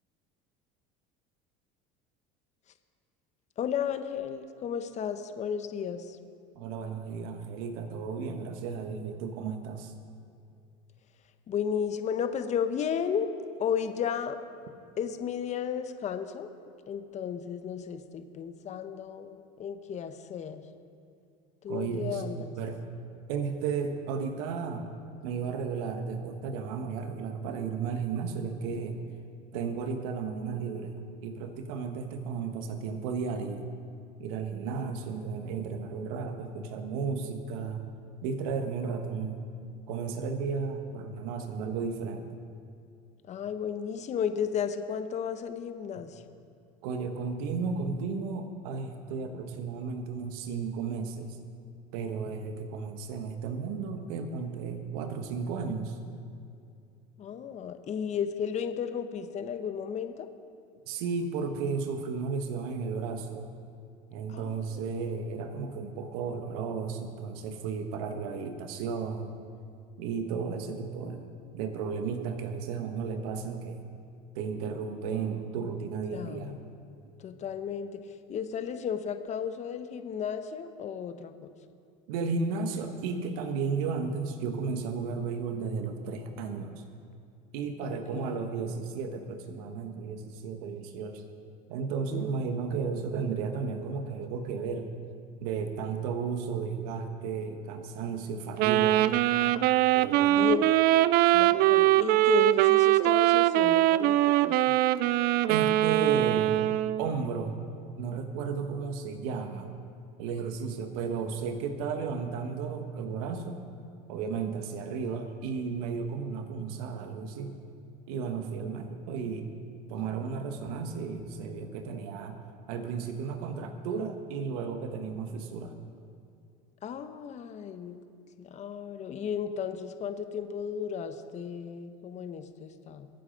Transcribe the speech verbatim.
Hola Ángel, ¿cómo estás? Buenos días. Hola, buenos días, Angélica. Todo bien, gracias a Dios. ¿Y tú cómo estás? Buenísimo, no, pues yo bien, hoy ya es mi día de descanso, entonces no sé, estoy pensando en qué hacer. ¿Tú en Oye, qué andas? súper. Este, ahorita me iba a arreglar, después de esta llamada me voy a arreglar para irme al gimnasio, ya que tengo ahorita la mañana libre y prácticamente este es como mi pasatiempo diario. Ir al gimnasio, entrenar entrenar un rato, escuchar música, distraerme un rato, ¿no? Comenzar el día, bueno, no, haciendo algo diferente. Ay, buenísimo, ¿y desde hace cuánto vas al gimnasio? Oye, continuo, continuo, a este aproximadamente unos cinco meses, pero desde que comencé en este mundo, que ponte cuatro o cinco años. Ah, ¿y es que lo interrumpiste en algún momento? Sí, porque sufrí una lesión en el brazo, entonces Ah, era como que un poco doloroso, entonces fui para rehabilitación y todo ese tipo de, de problemitas que a veces a uno le pasan que te interrumpen tu rutina diaria. claro, totalmente. ¿Y esta lesión fue a causa del gimnasio o otra cosa? Del gimnasio y que también yo antes, yo comencé a jugar béisbol desde los tres años y paré Ok. como a los diecisiete aproximadamente, diecisiete dieciocho. Entonces me imagino que eso tendría también como que algo que ver de tanto abuso, desgaste, cansancio, fatiga, ¿verdad? Y en, claro, ¿y qué ejercicio estabas haciendo para tu lesión? Este hombro, no recuerdo cómo se llama el ejercicio, pero sé que estaba levantando el brazo, obviamente hacia arriba, y me dio como una punzada, algo así. Y bueno, fui al médico y tomaron una resonancia y se vio que tenía al principio una contractura y luego que tenía una fisura. Ay, claro. ¿Y entonces cuánto tiempo duraste como en este estado?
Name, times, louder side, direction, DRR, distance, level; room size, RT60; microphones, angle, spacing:
voice 1, 3.6-6.2 11.5-13.3 13.6-14.4 15.0-16.5 16.9-20.6 21.6-22.6 43.3-46.2 57.2-60.3 64.3-64.7 76.1-76.6 77.2-81.5 87.8-88.5 92.1-92.5 100.4-100.7 101.3-104.8 126.8-128.0 128.4-133.1, left 7 dB, 40° left, 9 dB, 1.0 m, -34 dB
voice 2, 6.5-9.9 21.7-22.9 23.3-24.9 25.2-29.0 29.5-30.9 31.2-33.6 34.2-37.9 38.2-39.5 39.9-42.4 46.0-46.1 46.8-51.4 51.9-56.0 60.9-63.5 64.1-69.4 70.0-71.3 71.5-73.8 74.3-76.5 82.1-86.8 87.5-91.2 91.7-95.0 95.4-99.1 99.9-100.4 105.5-106.6 107.0-107.6 108.0-109.7 110.2-113.6 114.1-117.6 118.1-119.6 119.9-122.4 122.7-125.7, right 5 dB, 80° right, 6 dB, 1.3 m, -34 dB
Wind instrument woodwind instrument, 98.6-107.1, right 15 dB, 55° right, 0.4 m, -22 dB
23.0 x 8.0 x 5.3 m, 2.5 s
supercardioid pair, 115°, 19 cm